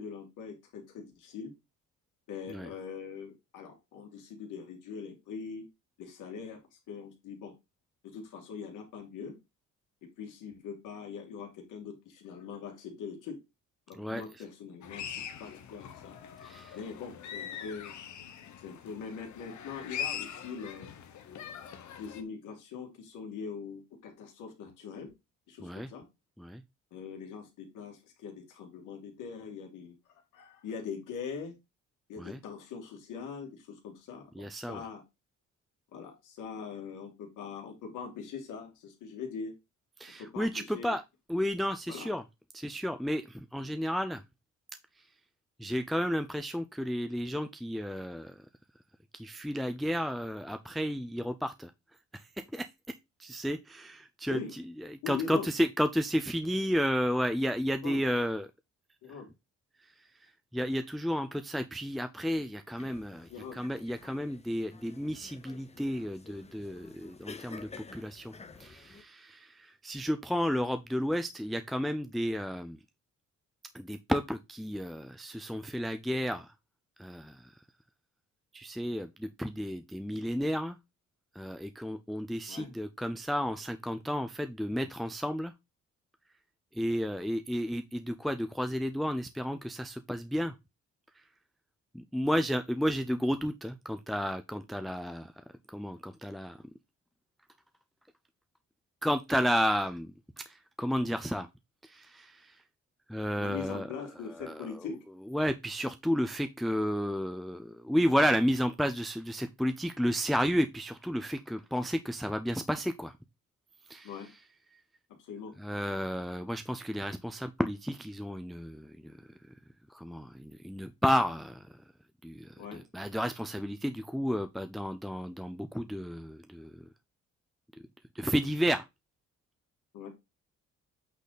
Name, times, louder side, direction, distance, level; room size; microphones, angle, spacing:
voice 1, 0.0-1.5 2.3-5.7 6.0-6.6 6.9-7.5 8.0-9.3 10.2-13.4 13.9-16.2 16.7-17.9 18.6-20.9 22.0-25.1 25.5-26.0 26.9-31.5 32.1-35.0 35.9-39.5 40.2-41.0 41.9-42.1 54.3-54.5 55.0-55.5 57.8-58.0 59.0-59.3 63.3-63.6 82.5-82.7 103.4-105.0 114.0-114.3 115.2-115.5 122.6-122.8 129.9-130.1, left 6 dB, 85° left, 2.5 m, -42 dB
voice 2, 13.9-14.4 16.4-16.9 25.6-25.9 26.4-26.6 32.2-32.4 34.3-34.8 40.0-41.0 41.3-42.3 42.5-44.2 45.6-48.5 49.1-51.7 52.1-52.7 53.2-58.5 59.8-59.9 60.5-68.3 68.6-72.8 73.7-76.5 77.0-77.5 78.5-80.8 81.3-85.5 86.7-90.5 91.9-96.6 99.0-100.1 100.5-101.5 101.8-102.6 103.1-113.1 113.9-114.5 115.6-119.2 119.9-121.6 122.2-126.8 128.1-128.8, equal, ahead, 0.5 m, -32 dB
sound 1, 14.8-22.2, left 8 dB, 70° left, 1.3 m, -42 dB
sound 2, 62.8-69.0, left 4 dB, 20° left, 0.8 m, -50 dB
8.4 x 4.1 x 4.0 m
cardioid pair, 90°, 30 cm